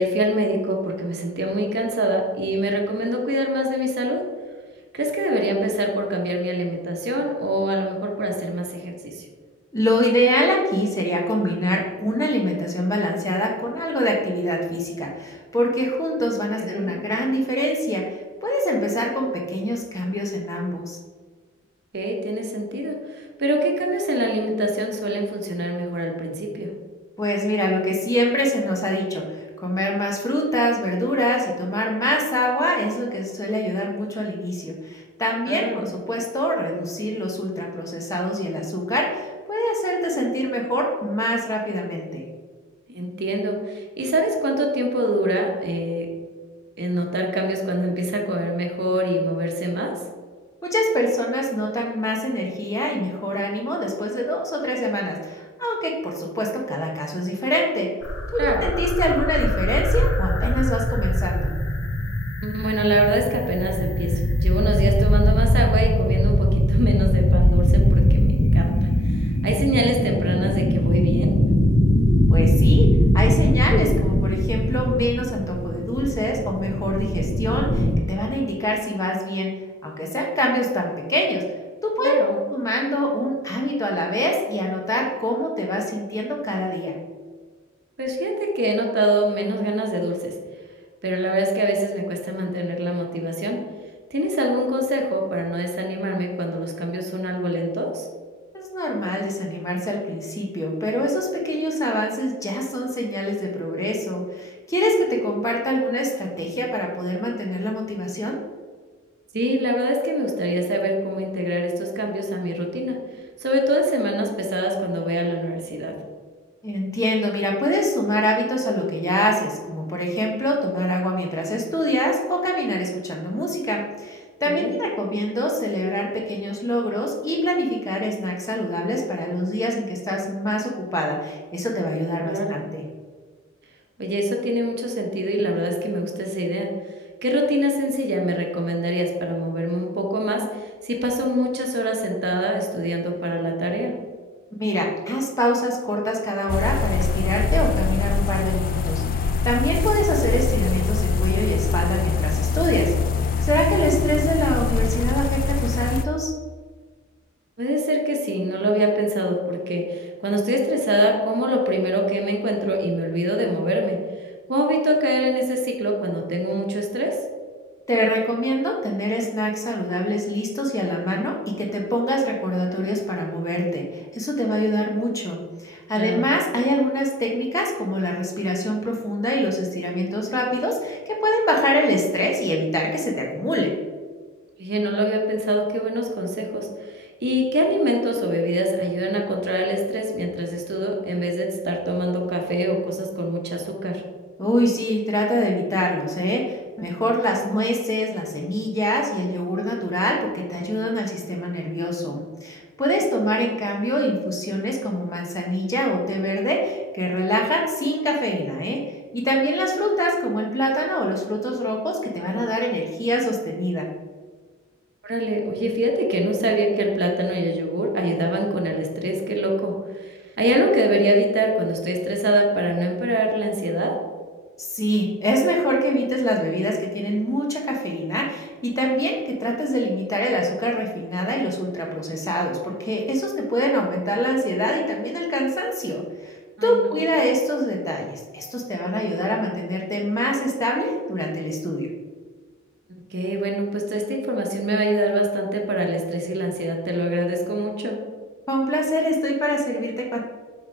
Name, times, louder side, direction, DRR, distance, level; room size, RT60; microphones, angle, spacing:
voice 1, 0.0-4.2 4.9-9.2 16.6-17.0 21.9-26.7 35.5-35.9 42.9-46.1 46.8-49.9 58.4-58.7 62.4-64.1 64.4-68.7 69.1-71.3 82.0-82.4 88.0-90.3 91.0-93.6 94.1-98.1 109.3-113.0 113.4-115.9 124.5-124.8 132.2-132.6 134.0-136.7 137.2-144.0 157.6-164.0 164.5-167.2 176.0-176.3 184.6-194.0 215.0-219.7 220.0-224.0 236.6-236.9 242.9-248.0, right 1 dB, 55° right, 3 dB, 1.0 m, -24 dB
voice 2, 9.7-21.0 27.2-42.2 50.6-57.9 58.3-61.5 72.3-72.9 73.1-79.5 79.8-81.4 81.8-82.1 82.5-86.9 98.5-108.4 116.6-132.8 144.6-152.9 153.4-156.3 167.9-183.7 194.4-213.9 224.7-241.9 248.5-250.2, equal, 15° left, 1 dB, 1.0 m, -24 dB
sound 1, 58.0-78.0, equal, 90° left, 0.9 m, -20 dB
sound 2, 146.5-156.0, left 5 dB, 45° left, 0.3 m, -23 dB
7.1 x 3.9 x 4.5 m, 1.4 s
head